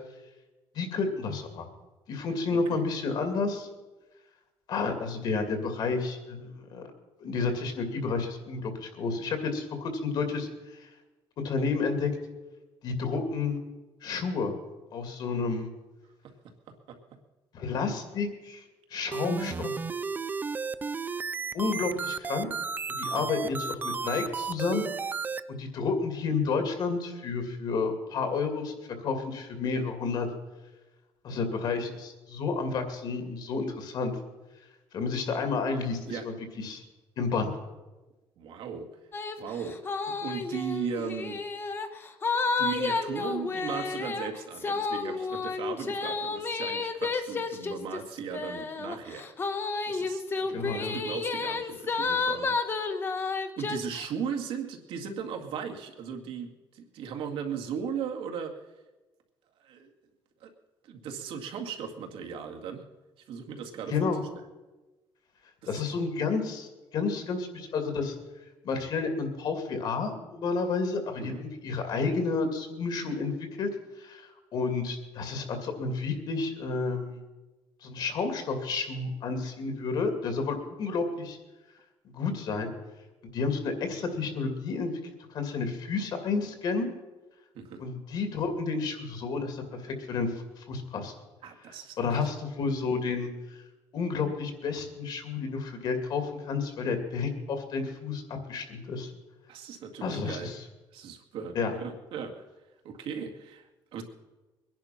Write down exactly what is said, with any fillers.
die könnten das aber. Die funktionieren noch mal ein bisschen anders. Also der, der Bereich, dieser Technologiebereich ist unglaublich groß. Ich habe jetzt vor kurzem ein deutsches Unternehmen entdeckt, die drucken Schuhe aus so einem Plastik-Schaumstoff. Unglaublich krank. Die arbeiten jetzt auch mit Nike zusammen und die drucken die hier in Deutschland für, für ein paar Euros und verkaufen für mehrere hundert. Also der Bereich ist so am Wachsen und so interessant. Wenn man sich da einmal einliest, ist ja. man wirklich im Bann. Wow. Wow. Und die, ähm, die Miniaturen, die malst du dann selbst an. Deswegen habe ich nach der Farbe gefragt. Das ist ja eigentlich Quatsch. Du malst sie ja dann nachher. Genau, also du brauchst die gar nicht. Und diese Schuhe sind, die sind dann auch weich. Also die, die, die haben auch eine Sohle oder das ist so ein Schaumstoffmaterial dann. Ich versuche mir das gerade genau. vorzustellen. Das, das ist so ein ganz, ganz, ganz, also das Material nennt man P V A normalerweise, aber die haben ihre eigene Zumischung entwickelt und das ist, als ob man wirklich äh, so einen Schaumstoffschuh anziehen würde. Der soll wohl unglaublich gut sein. Und die haben so eine extra Technologie entwickelt, du kannst deine Füße einscannen mhm. und die drücken den Schuh so, dass er perfekt für den Fuß passt. Ah, Oder hast du wohl so den unglaublich besten Schuh, den du für Geld kaufen kannst, weil der direkt auf deinen Fuß abgestimmt ist. Das ist natürlich also, das geil. Ist, das ist super. Ja. Ja, ja. Okay. Aber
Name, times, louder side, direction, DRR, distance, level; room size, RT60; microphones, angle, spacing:
voice 1, 0.7-1.7 2.1-3.7 4.7-6.8 7.2-10.5 11.4-12.1 12.8-13.6 14.0-14.6 14.9-15.7 17.5-18.6 18.9-19.7 21.5-22.5 23.0-24.8 25.5-28.7 29.0-30.3 31.2-34.1 34.9-36.8 37.2-37.5 50.5-50.9 63.9-64.2 65.7-68.2 68.6-73.7 74.0-77.2 77.8-81.4 82.1-82.7 83.3-85.0 85.3-86.9 87.8-89.8 90.1-90.3 90.6-91.1 92.0-93.3 93.9-99.1 100.0-100.6 101.5-101.7, left 4 dB, 55° left, 6 dB, 2.5 m, -31 dB
voice 2, 2.5-2.8 16.2-16.3 16.7-17.0 23.0-23.1 23.4-23.5 36.0-36.2 38.4-38.9 39.4-41.4 42.6-49.3 49.8-52.6 52.9-58.5 59.6-59.9 60.4-60.5 60.8-62.8 63.3-64.1 65.6-65.8 71.2-71.4 87.5-87.8 91.4-92.3 99.5-100.5 100.9-102.5 102.8-104.0, right 7 dB, 75° right, 2 dB, 2.1 m, -37 dB
sound 1, 19.1-25.4, right 5 dB, 20° right, 0.4 m, -33 dB
sound 2, 39.1-39.4 39.7-54.1, left 4 dB, 25° left, 0.9 m, -31 dB
22.0 x 10.5 x 5.9 m, 1.1 s
cardioid pair, 170°, 9 cm